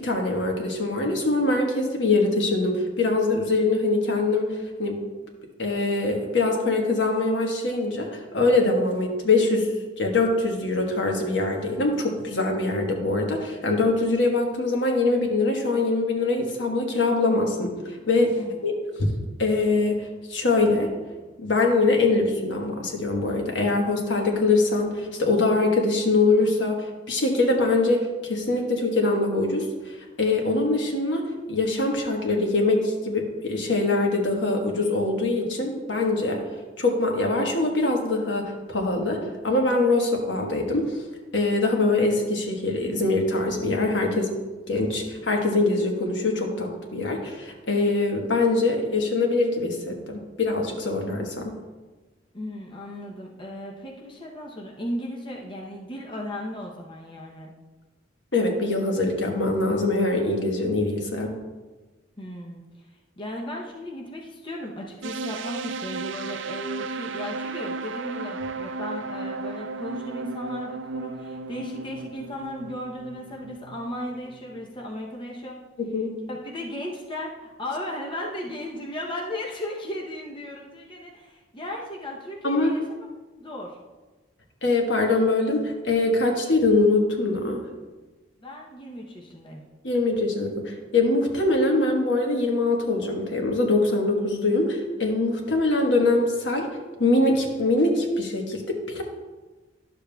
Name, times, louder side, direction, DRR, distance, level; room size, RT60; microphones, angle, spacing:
voice 1, 0.0-5.0 5.6-9.7 10.0-18.7 19.0-19.1 19.4-20.9 21.4-36.4 36.8-41.0 41.3-44.3 44.7-51.5 58.3-61.3 75.8-76.1 82.4-82.7 84.6-87.6 89.8-96.7 97.0-99.0, left 2 dB, 70° left, 1 dB, 1.2 m, -23 dB
voice 2, 52.3-57.5 62.2-62.6 63.2-75.6 76.3-83.1 83.4-83.8 88.4-89.6, left 1 dB, 25° left, -1 dB, 0.7 m, -36 dB
sound 1, 65.0-74.8, right 3 dB, 90° right, 0.4 m, -35 dB
11.0 x 6.9 x 2.3 m, 1.2 s
head